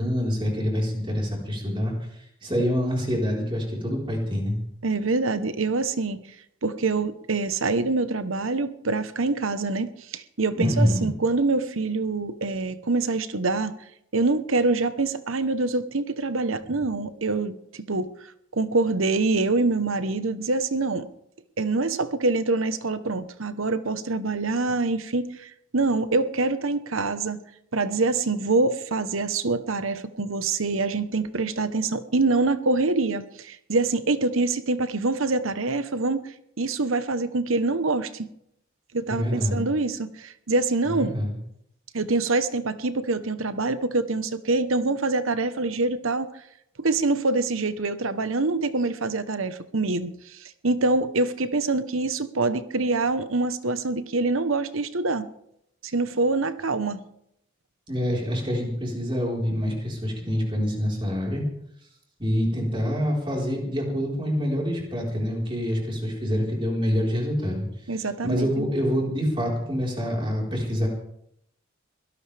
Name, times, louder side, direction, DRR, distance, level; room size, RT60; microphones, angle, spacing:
voice 1, 0.0-4.6 10.6-11.1 39.1-39.6 40.8-41.3 57.9-61.4 62.2-70.9, equal, 25° right, -2 dB, 4.4 m, -26 dB
voice 2, 4.8-6.2 6.6-13.7 14.1-18.1 18.5-21.1 21.6-27.4 27.7-38.3 38.9-41.1 41.9-46.3 46.8-55.3 55.9-57.0 67.9-68.7, right 3 dB, 70° right, 12 dB, 1.1 m, -25 dB
23.0 x 17.0 x 3.5 m, 0.75 s
head